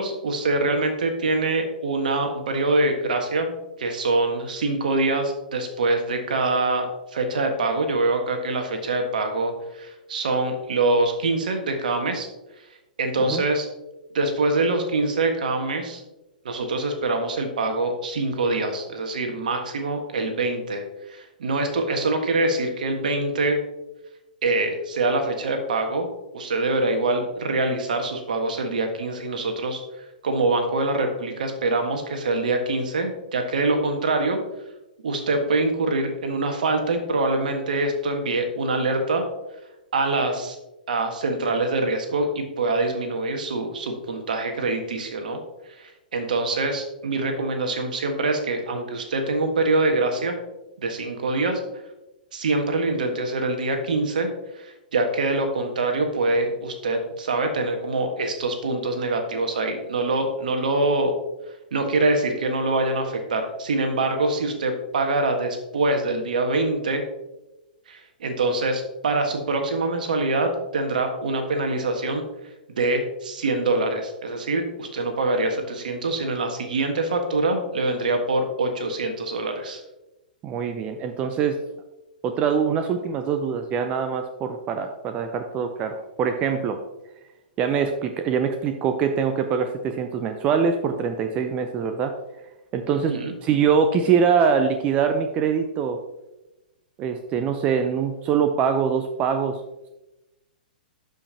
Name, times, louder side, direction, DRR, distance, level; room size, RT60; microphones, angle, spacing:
voice 1, 0.0-3.5 3.8-12.3 13.0-13.7 14.1-16.0 16.4-23.6 24.4-26.1 26.3-29.8 30.2-34.4 35.0-39.3 39.9-40.6 40.9-45.4 45.8-50.4 50.8-51.6 52.3-54.3 54.5-61.1 61.7-67.0 67.9-72.2 72.7-79.8 93.1-93.3, right 2 dB, 60° right, 5 dB, 1.5 m, -24 dB
voice 2, 80.4-81.6 82.2-86.8 87.6-92.1 92.7-93.1 93.4-96.0 97.0-99.6, right 6 dB, 25° right, 6 dB, 0.5 m, -23 dB
11.5 x 5.3 x 2.8 m, 0.98 s
figure-of-eight pair, 115°, 5 cm